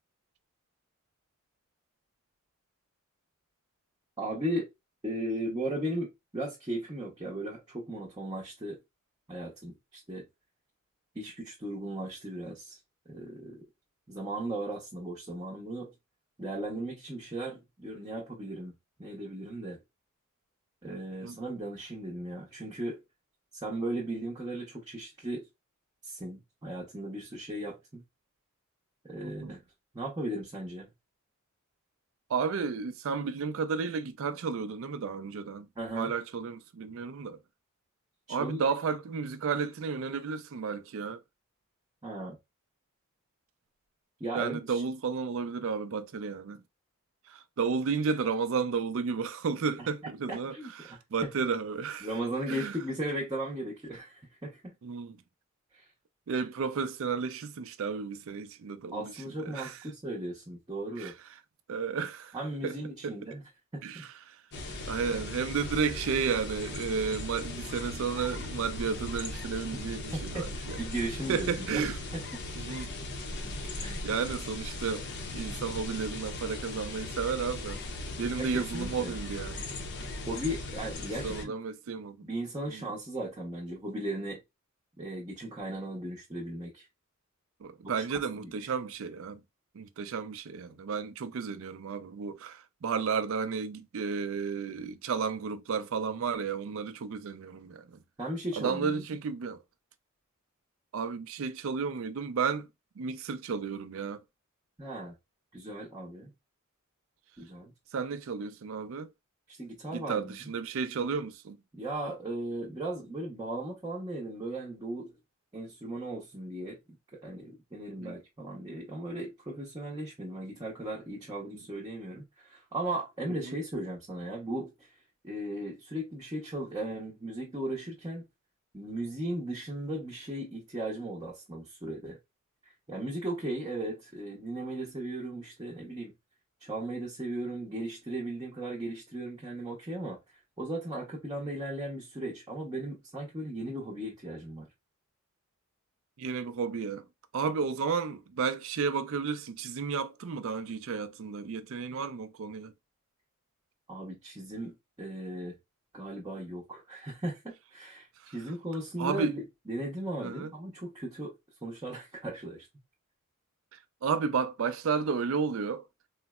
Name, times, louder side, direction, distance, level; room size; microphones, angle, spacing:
voice 1, 4.2-4.7 5.0-8.8 9.3-10.3 11.1-12.8 13.1-13.6 14.1-15.9 16.4-18.7 19.0-19.8 20.8-23.0 23.6-25.5 26.0-28.0 29.1-29.6 29.9-30.9 35.8-36.1 38.3-38.6 42.0-42.4 44.2-44.8 49.8-51.3 52.0-54.7 55.7-55.9 58.9-61.1 62.3-63.4 63.7-64.0 64.6-64.9 70.1-71.9 72.1-72.4 73.8-74.0 78.5-79.2 80.3-81.6 82.2-84.4 85.0-86.9 87.8-88.1 88.3-88.7 98.2-99.0 104.8-105.1 105.5-106.3 107.4-107.7 109.5-110.5 111.7-115.1 115.5-116.8 117.1-124.9 125.2-128.2 128.7-132.2 132.6-136.1 136.6-144.7 153.9-155.5 155.9-161.3 161.6-162.7, right 1 dB, 20° right, 0.7 m, -37 dB
voice 2, 29.2-29.5 32.3-35.7 35.9-37.4 38.3-41.2 44.3-46.6 47.3-50.5 50.8-52.1 52.5-52.8 54.8-55.2 56.3-59.1 59.5-59.7 61.0-61.1 61.7-62.4 62.6-62.8 63.0-63.1 63.8-64.4 64.9-70.8 71.3-72.0 72.6-72.9 73.6-73.8 74.0-77.8 78.2-79.7 81.2-82.2 82.7-82.9 87.6-89.4 89.7-98.0 98.6-99.6 100.9-102.7 103.0-104.2 107.9-109.1 109.9-111.6 118.0-118.1 121.5-121.6 123.5-123.6 146.2-147.0 147.3-152.7 158.2-158.3 159.0-159.4 160.2-160.5 164.0-165.8, right 5 dB, 70° right, 0.4 m, -32 dB
sound 1, 64.5-81.5, left 2 dB, 55° left, 0.6 m, -38 dB
3.8 x 2.0 x 2.2 m
head